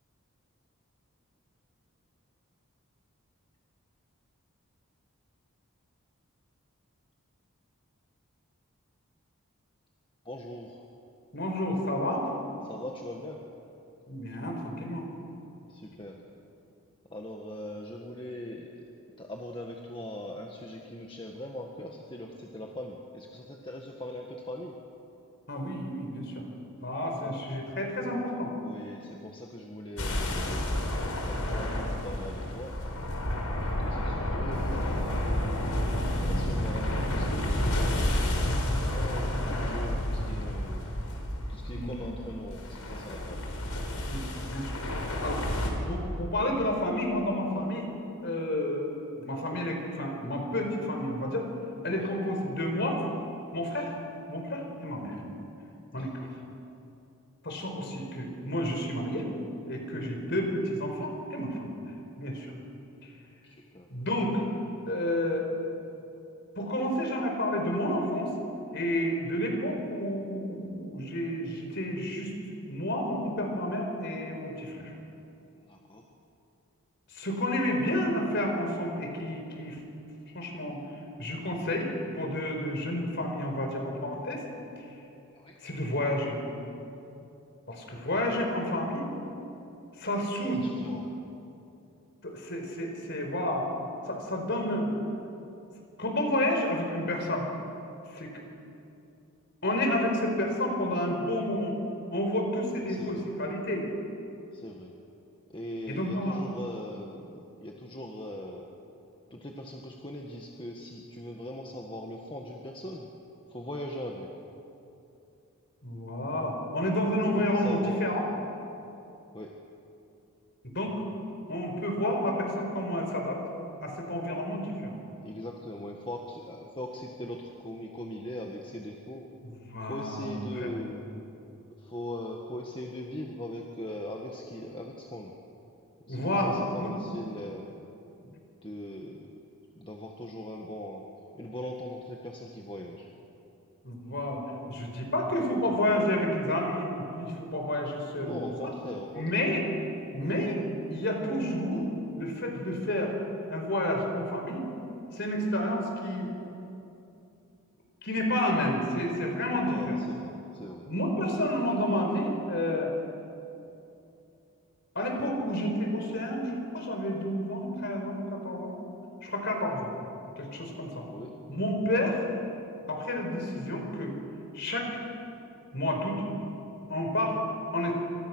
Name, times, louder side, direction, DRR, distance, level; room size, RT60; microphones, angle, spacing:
voice 1, 10.2-10.8 12.7-13.4 15.7-16.2 17.1-18.7 19.2-24.8 27.2-27.3 28.6-32.8 33.7-35.6 36.3-37.9 38.9-40.9 41.5-43.5 51.9-52.1 55.9-56.3 63.4-63.9 75.6-76.0 85.3-85.6 90.6-91.1 102.8-103.3 104.5-104.9 105.5-107.2 107.6-108.7 109.3-113.1 113.5-114.3 117.3-118.0 119.3-119.5 125.2-129.3 129.8-131.0 131.8-135.3 136.0-136.2 136.7-137.7 138.2-139.3 139.7-141.0 141.3-143.1 148.2-149.5 159.5-160.9 171.1-171.4, left 1 dB, 20° left, 0 dB, 1.6 m, -40 dB
voice 2, 11.3-12.3 14.1-15.1 25.5-26.4 26.8-28.5 41.7-42.0 44.1-44.2 44.5-44.8 45.2-45.5 45.9-47.9 48.2-51.4 51.8-53.0 53.5-53.9 54.3-55.2 55.9-56.3 57.4-59.3 59.7-61.7 62.2-62.5 63.9-64.4 64.9-65.5 66.6-68.3 68.7-72.3 72.7-74.9 77.1-79.8 80.3-80.8 81.2-84.4 84.8-84.9 85.6-86.4 87.7-89.1 90.0-90.7 92.2-93.7 94.1-95.0 96.0-97.5 98.1-98.3 99.6-101.8 102.1-103.9 105.9-106.4 115.8-118.2 120.6-121.0 121.5-123.4 123.8-125.0 129.7-130.8 136.1-136.9 143.8-148.4 149.1-149.6 150.1-150.6 150.9-151.8 152.2-153.1 153.5-154.7 155.1-156.3 158.0-160.1 160.9-162.9 165.0-168.8 169.2-169.9 170.4-171.1 171.5-172.3 172.9-174.2 174.5-174.9 175.7-176.2 176.9-177.4 177.7-177.9, left 1 dB, 50° left, 2 dB, 5.2 m, -30 dB
sound 1, 30.0-45.7, left 1 dB, 90° left, 4.8 m, -30 dB
28.5 x 26.0 x 6.3 m, 2.7 s
head